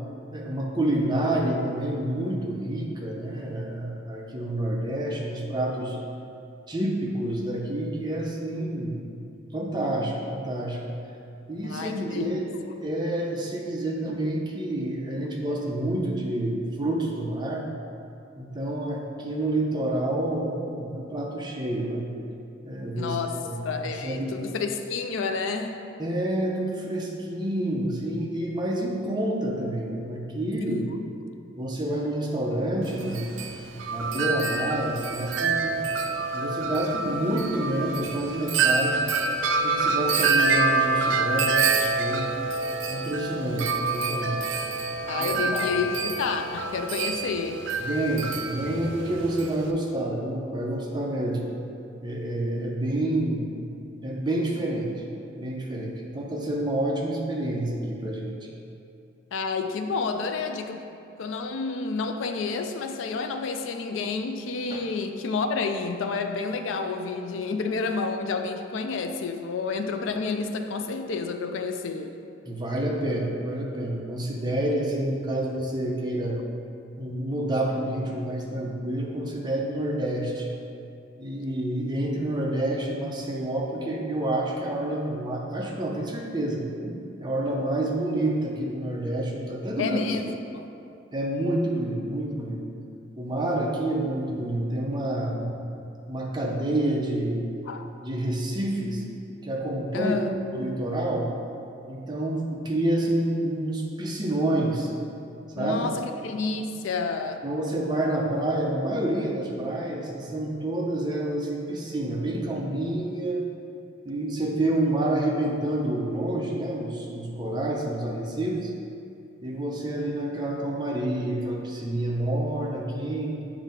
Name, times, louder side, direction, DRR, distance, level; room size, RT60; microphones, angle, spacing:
voice 1, 0.3-6.0 6.7-9.2 9.5-10.8 11.5-12.5 12.8-17.6 18.4-22.1 22.6-23.2 23.4-23.6 24.0-24.4 26.0-30.8 31.6-33.5 33.9-35.9 36.3-39.0 39.6-42.3 42.9-44.5 45.2-45.7 47.8-51.5 52.0-53.6 54.0-54.9 55.3-58.5 64.7-64.8 72.4-76.4 77.0-80.5 81.2-90.0 91.1-92.6 93.2-95.5 96.1-97.4 98.0-99.0 99.4-100.1 100.5-101.3 101.9-104.9 105.6-105.8 107.4-113.4 114.0-118.7 119.4-123.4, right 1 dB, 20° right, -1 dB, 0.7 m, -28 dB
voice 2, 11.6-12.3 22.9-23.4 23.6-25.9 30.6-30.9 45.1-47.7 59.3-60.8 61.2-72.2 89.8-90.2 90.5-90.7 97.7-97.9 99.9-100.3 105.6-107.4, left 4 dB, 75° left, 6 dB, 0.4 m, -30 dB
Wind chime, 32.8-49.7, right 4 dB, 70° right, 0.4 m, -27 dB
7.2 x 2.7 x 5.1 m, 2.5 s
head